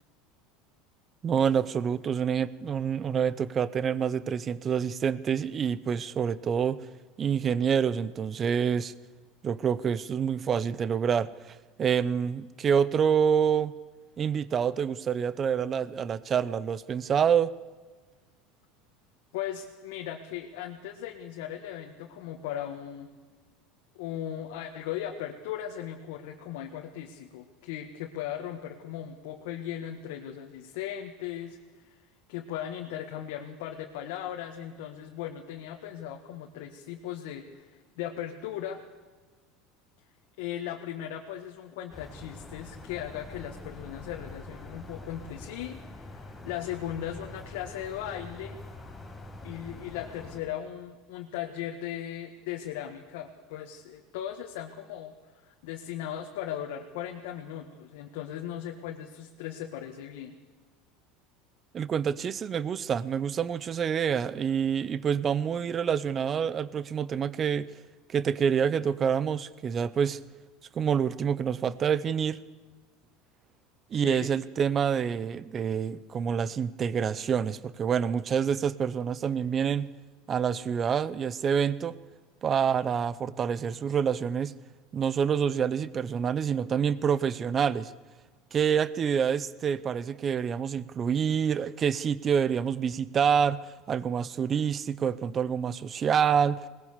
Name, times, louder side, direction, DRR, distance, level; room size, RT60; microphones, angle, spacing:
voice 1, 1.2-6.8 7.2-8.9 9.4-13.7 14.2-17.5 61.7-67.7 68.1-70.2 70.7-72.4 73.9-79.9 80.3-82.0 82.4-84.5 84.9-87.9 88.5-93.6 93.9-96.6, right 7 dB, 30° right, 18 dB, 0.8 m, -27 dB
voice 2, 19.3-23.1 24.0-31.6 31.8-31.9 32.3-38.8 40.4-48.6 49.4-55.1 55.4-60.3 73.9-74.3, left 10 dB, 75° left, 2 dB, 1.7 m, -38 dB
sound 1, 41.9-50.4, left 2 dB, 20° left, 4.8 m, -45 dB
20.5 x 19.5 x 6.7 m, 1.4 s
supercardioid pair, 140°, 0 cm